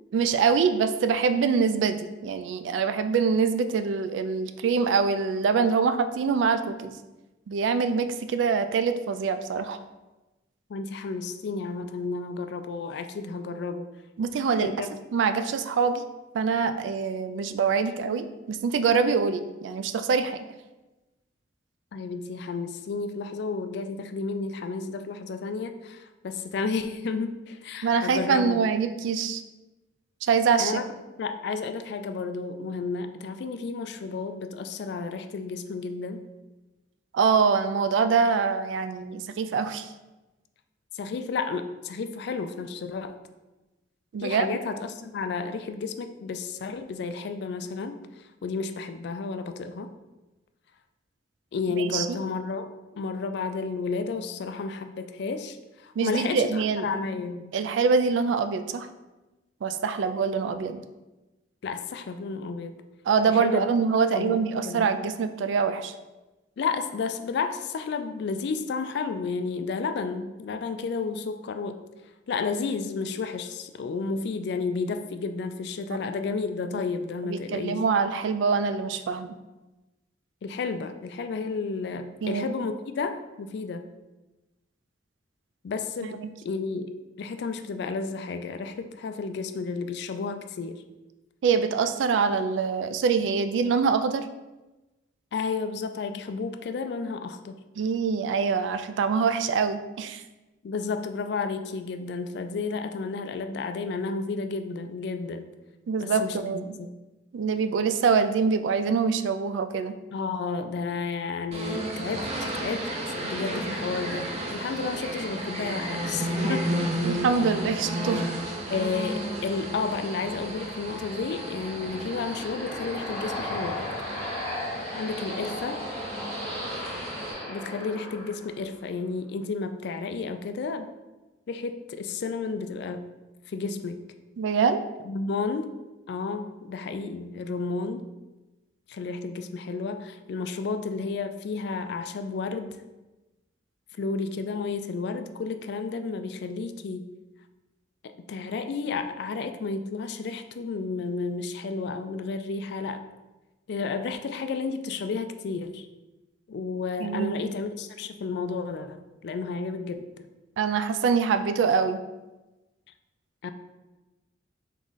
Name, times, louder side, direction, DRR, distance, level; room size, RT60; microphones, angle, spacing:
voice 1, 0.1-2.0 2.2-7.0 7.5-9.8 14.2-14.7 15.1-16.0 16.3-20.4 27.8-29.4 30.2-30.8 37.1-39.9 44.1-44.5 51.8-52.1 56.0-56.9 57.5-58.9 59.6-60.8 63.1-65.9 77.2-79.3 82.2-82.5 86.0-86.3 91.4-94.2 97.8-100.2 105.9-106.8 107.3-110.0 117.0-118.3 134.4-134.8 157.0-157.3 160.6-162.0, right 5 dB, 90° right, 10 dB, 0.3 m, -24 dB
voice 2, 10.7-13.9 14.6-14.9 21.9-28.6 30.6-30.9 31.2-36.3 40.9-43.2 44.2-49.9 51.5-57.5 61.6-62.8 63.3-63.7 64.1-64.4 64.6-64.9 66.6-71.8 72.3-77.8 80.4-83.8 85.6-86.9 87.2-90.8 95.3-97.6 100.6-105.5 106.0-106.9 110.1-116.7 117.4-117.6 118.7-124.0 124.9-125.8 127.5-130.9 131.5-133.1 133.5-134.0 135.0-135.7 136.1-138.0 138.9-142.8 144.0-147.1 148.0-153.0 153.7-155.9 156.5-160.3 163.4-163.5, left 4 dB, 65° left, 9 dB, 0.3 m, -32 dB
sound 1, 111.5-127.3, right 1 dB, 35° right, 0.7 m, -33 dB
sound 2, 121.3-128.9, left 1 dB, 10° left, 1.0 m, -36 dB
3.7 x 3.1 x 3.9 m, 1.1 s
head